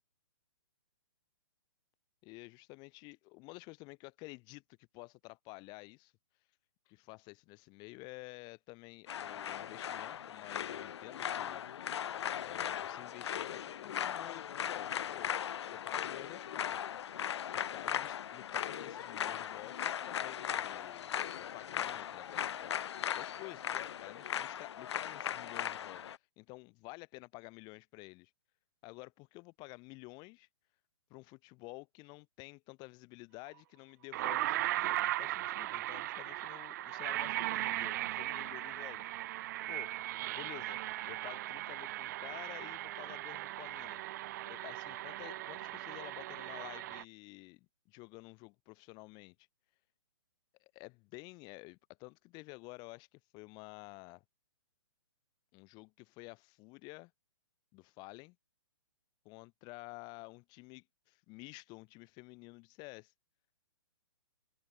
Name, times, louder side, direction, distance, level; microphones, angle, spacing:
voice 1, 2.2-6.1 6.9-11.6 12.4-15.3 15.7-16.9 17.5-21.1 21.4-22.8 23.1-26.0 26.4-28.3 28.8-30.5 31.1-39.1 39.7-39.9 40.3-40.8 41.0-44.0 44.5-49.3 50.6-54.2 55.5-57.1 57.7-58.4 59.2-63.1, left 26 dB, 30° left, 3.2 m, -51 dB
sound 1, 9.1-26.2, left 9 dB, 65° left, 0.6 m, -38 dB
sound 2, 33.5-33.6 34.1-47.0, right 16 dB, 40° right, 0.5 m, -38 dB
hypercardioid pair, 145°, 15 cm